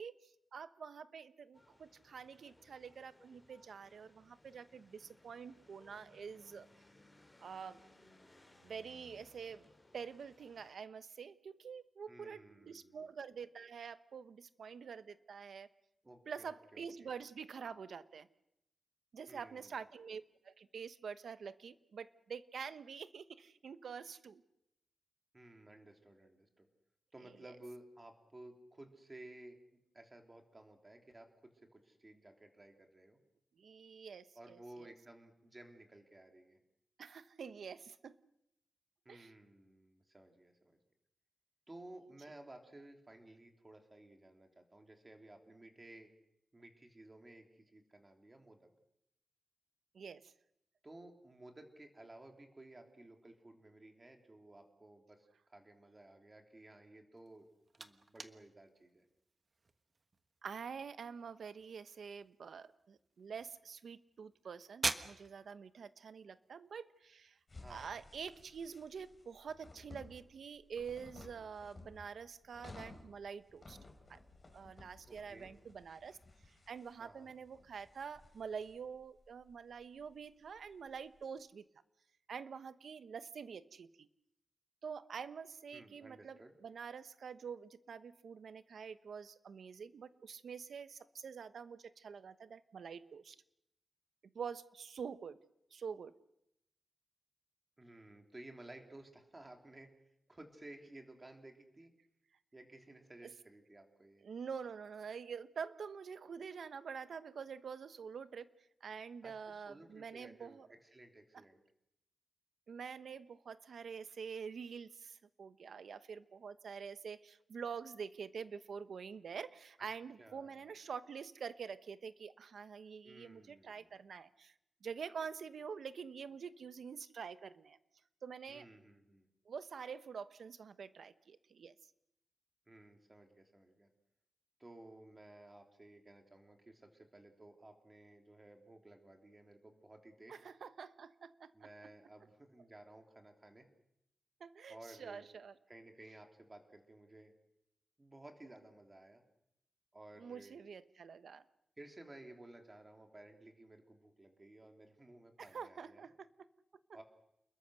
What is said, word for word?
कि आप वहाँ पे इत कुछ खाने की इच्छा लेकर आप कहीं पे जा रहे हो और वहाँ पे जाके डिसअपॉइंट होना इज़ अ, वेरी ऐसे terrible thing I must say, क्योंकि वो पूरा हुँ। डिसमोड कर देता है, आपको डिसअपॉइंट कर देता है, ओके, प्लस आपके ओके, टेस्ट ओके। बड्स भी खराब हो जाते हैं। जैसे आपने हुँ। स्टार्टिंग में ही बोला कि taste buds are lucky but they can be in curse to. Hmm, understood, understood. तो मतलब यस। आप खुद से ऐसा बहुत कम होता है कि आप खुद से कुछ चीज़ जाके ट्राई कर रहे हो यस, और वो यस, यस। एकदम जेम निकल के आ रही है। यस। हुँ, समझ गया, समझ गया। तो मैं जी। अब आपसे फाइनली थोड़ा-सा ये जानना चाहता हूँ, जैसे अभी आपने मीठे मीठी चीज़ों में एक ही चीज़ का नाम लिया मोदक। यस। तो मोदक के अलावा भी कोई आपकी लोकल फूड मेमोरी है जो आपको बस खा के मज़ा आ गया कि हाँ, ये तो उम, बड़ी मज़ेदार चीज़ है? आई एम अ वेरी ऐसे लेस स्वीट टूथ पर्सन, मुझे ज्यादा मीठा अच्छा नहीं लगता, बट हाँ। एक चीज मुझे बहुत अच्छी लगी थी इज बनारस का दैट मलाई toast. Last year I okay. Went to Banaras and वहां हाँ, पे हाँ। मैंने वो खाया था। मलाइयो अ, मलाइयो भी था एंड मलाई टोस्ट भी था एंड वहां की लस्सी भी अच्छी थी। तो आई मस्ट से हुँ, कि मतलब अंडरस्टूड। बनारस का जो जितना भी फूड मैंने खाया इट वाज अमेजिंग, बट उसमें से सबसे ज्यादा मुझे अच्छा लगा था दैट मलाई toast. It was so good, so good. हुँ, तो ये मलाई टोस्ट आपने खुद से ये दुकान देखी थी या किसी ने सजेस्ट करी थी आपको ये? नो नो नो नो, ये तब तो मुझे खुद ही जाना पड़ा था because it was a solo trip and अच्छा, सोलो ट्रिप पे मैंने गए थे। बहुत एक्सीलेंट, एक्सीलेंट। मैंने बहुत सारे ऐसे रील्स हो गया या फिर बहुत सारे ऐसे व्लॉग्स देखे थे बिफोर गोइंग देयर एंड अच्छा। वो मैंने ना शॉर्ट लिस्ट करके रखे थे कि हाँ हाँ ये ये ये मुझे ट्राई हुँ। करना है। जगह कौन सी भी हो लेकिन ये मुझे क्यूजीन्स ट्राई करने हैं। तो मैंने हुँ, हुँ, हुँ। वो सारे फूड ऑप्शंस वहां पे ट्राई किए थे। यस। हुँ, समझ गया, समझ गया। तो मैं आपसे ये कहना चाहूँगा कि सबसे पहले तो आपने जो है भूख लगवा दी है मेरे को बहुत ही तेज़। मैं अब जा रहा हूँ खाना खाने और श्योर श्योर। कहीं न कहीं आपसे बात करके मुझे बहुत ही ज़्यादा मज़ा आया और मुझे भी अच्छा लगा। फिर से मैं ये बोलना चाह रहा हूँ अपैरेंटली कि मेरे को भूख लग गई है और मेरे मुँह में पानी आ गया है। और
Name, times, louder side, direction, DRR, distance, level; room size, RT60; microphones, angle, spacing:
voice 1, 0.0-6.7 7.4-7.8 8.6-9.7 9.9-15.7 16.3-18.3 19.1-24.4 33.6-34.9 37.0-38.2 39.1-39.3 49.9-50.3 60.4-67.4 67.7-73.8 74.1-74.2 74.5-76.2 76.7-81.6 82.3-84.1 84.8-93.4 94.3-95.4 95.7-96.2 104.2-108.5 108.8-110.7 112.7-124.5 124.8-127.8 128.2-128.6 129.5-131.7 140.3-141.5 144.4-145.5 150.2-151.4 155.4-156.3, right 6 dB, 80° right, 13 dB, 1.0 m, -47 dB
sound 1, 1.5-10.7, left 1 dB, 10° left, 5.1 m, -65 dB
voice 2, 12.1-13.1 16.0-17.1 19.3-19.8 25.3-26.7 27.1-29.6 29.9-33.2 34.3-36.6 39.0-40.8 41.7-46.1 46.5-48.7 50.8-57.5 57.8-59.0 67.6-68.0 75.1-75.5 77.0-77.3 85.7-86.5 97.8-99.9 100.3-101.9 102.5-104.3 109.2-111.6 120.2-120.7 123.0-124.0 128.5-129.3 132.7-133.9 134.6-140.4 141.5-143.7 144.7-145.3 145.7-147.3 148.0-149.2 149.9-150.6 151.8-156.1 156.9-157.0, right 1 dB, 25° right, 4 dB, 3.4 m, -56 dB
sound 2, 57.2-67.9, right 3 dB, 40° right, 1.3 m, -47 dB
sound 3, 67.5-81.2, left 2 dB, 35° left, 4.3 m, -58 dB
29.0 x 21.5 x 6.5 m, 0.79 s
wide cardioid pair, 120°, 0 cm